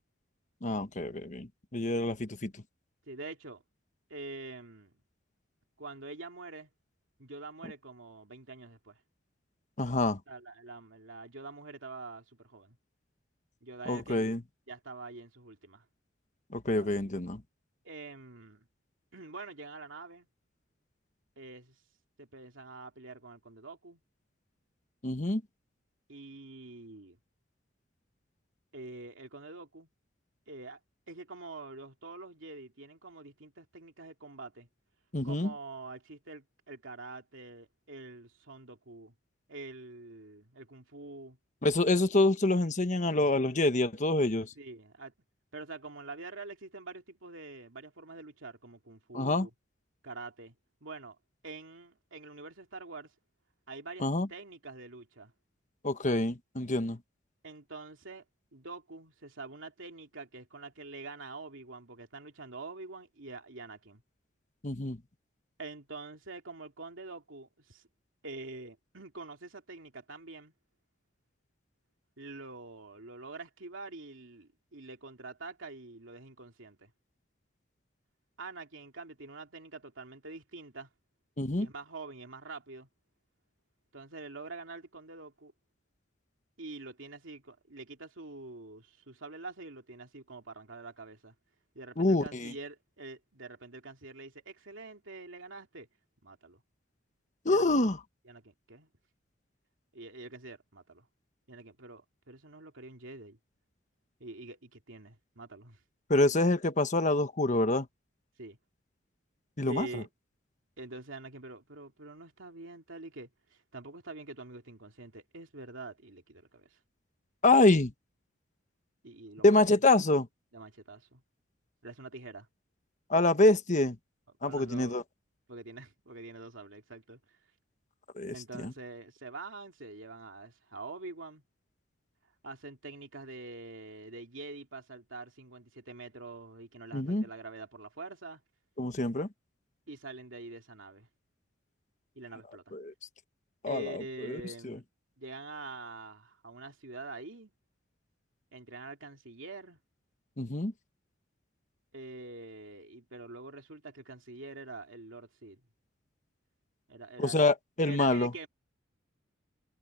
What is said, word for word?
Ah, ok, ok, ok. Ella era la Fitu Fitu. Sí, de hecho, em, cuando ella muere, Yoda muere como veinte años después. Ajá, La, la, la- la Yoda mujer estaba súper joven. Yoda el ok, viejito ya estaba ahí en sus últimas. ok, ok, entiendo. Em, bueno, llegan a la nave, eh, se empiezan a pelear con el Conde Dooku Ujú. y eh, el Conde Dooku, eh, es que como los, todos los Jedi tienen como distintas técnicas de combate, Ujú. como existe el, el karate, el Sondoku, el, el Kung Fu, Eso, eso todos se los enseñan a, lo- a los Jedi, a todos ellos. sí, a- pero o sea, como en la vida real existen varios tipos de, varias formas de luchar, como Kung Ajá, Fu, karate, bueno, en, en el universo de Star Wars hay varias ajá, técnicas de lucha. ok, entiendo. Entonces, Doku se sabe una técnica que es con la que le gana a Obi-Wan, porque están luchando Obi-Wan y, a- y Anakin. Ujú. Entonces, como el conde Doku s- eh, conoce esa técnica también, lo, lo logra esquivar y, y le contraataca y lo deja inconsciente. Anakin, en cambio, tiene una técnica totalmente distinta y es Ujú. más joven y es más rápido. Entonces le logra ganar al conde Doku y lo tiene así, co- le quita su, su sable láser y lo tiene así como para arrancarle la cabeza. Y de repente el Uy. canciller, eh, de repente el canciller le dice, excelente, le ganaste, mátalo. Y Anakin, ¡Ah! y Anakin, ¿qué? Y, y el canciller, mátalo. Y Anakin, pero, pero eso no es lo que haría un Jedi. ¿Y, y, y qué tiene? Mátalo. Pero ese es el que pasó al lado oscuro, ¿verdad? Sí. Y lo mata. Eh, entonces Anakin, pero, pero, pero no está bien tal y que, tampoco está bien que tu amigo esté inconsciente, es verdad. Y le quita la cabeza. ¡Ay! Y, y lo De mata, machetazo. de machetazo. Le hace una tijera. A la bestia. Ah, Con porque las tiene dos. dos. Porque tiene, porque tiene dos sables, exacto. La bestia. Entonces se van, se llevan a, a Obi-Wan, hacen técnicas de, de Jedi para saltar cincuenta y siete metros y que no les afecte Ujú. la gravedad por la fuerza, Como siempre. y salen de ahí de esa nave. Y la A nave la explota. bestia. A la Eh, bestia. llegan a, a una ciudad ahí, entrenan al canciller, Ujú. eh, y, pero luego resulta que el canciller era el Lord Sid. Era, O era, sea, el era el malo. que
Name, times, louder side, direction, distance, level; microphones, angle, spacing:
voice 1, 0.6-2.5 9.8-10.2 13.9-14.4 16.5-17.4 25.0-25.4 35.1-35.5 41.6-44.5 49.1-49.5 54.0-54.3 55.8-57.0 64.6-65.0 81.4-81.7 92.0-92.5 97.4-98.0 106.1-107.9 109.6-109.9 117.4-117.9 119.4-120.3 123.1-124.0 124.4-125.0 128.1-128.7 136.9-137.2 138.8-139.3 142.7-142.9 143.6-144.8 150.4-150.7 157.2-158.3, left 2 dB, 40° left, 1.3 m, -26 dB
voice 2, 3.1-3.6 4.1-4.9 5.8-6.7 7.2-9.0 10.3-12.8 13.6-14.3 14.7-15.8 16.6-16.9 17.8-18.7 19.1-20.3 21.4-21.8 22.2-24.0 26.1-27.2 28.7-29.9 30.5-30.8 31.1-34.7 35.2-39.1 39.5-41.4 43.1-43.3 44.5-45.1 45.5-49.5 50.0-50.5 50.8-51.2 51.4-53.1 53.7-55.3 57.4-58.2 58.5-64.0 65.6-67.8 68.2-70.5 72.2-76.9 78.4-80.9 81.6-82.9 83.9-85.5 86.6-91.3 91.7-95.9 96.2-96.6 97.5-97.7 98.3-98.9 99.9-101.1 101.5-103.4 104.2-105.8 108.4-108.6 109.7-110.1 110.8-116.8 119.0-119.7 120.5-121.2 121.8-122.5 124.4-124.9 125.5-127.4 128.3-131.4 132.4-138.4 139.9-141.1 142.2-142.7 143.7-144.8 145.2-147.5 148.5-149.8 151.9-155.6 156.9-157.5 157.9-158.5, right 3 dB, 90° right, 2.8 m, -45 dB
head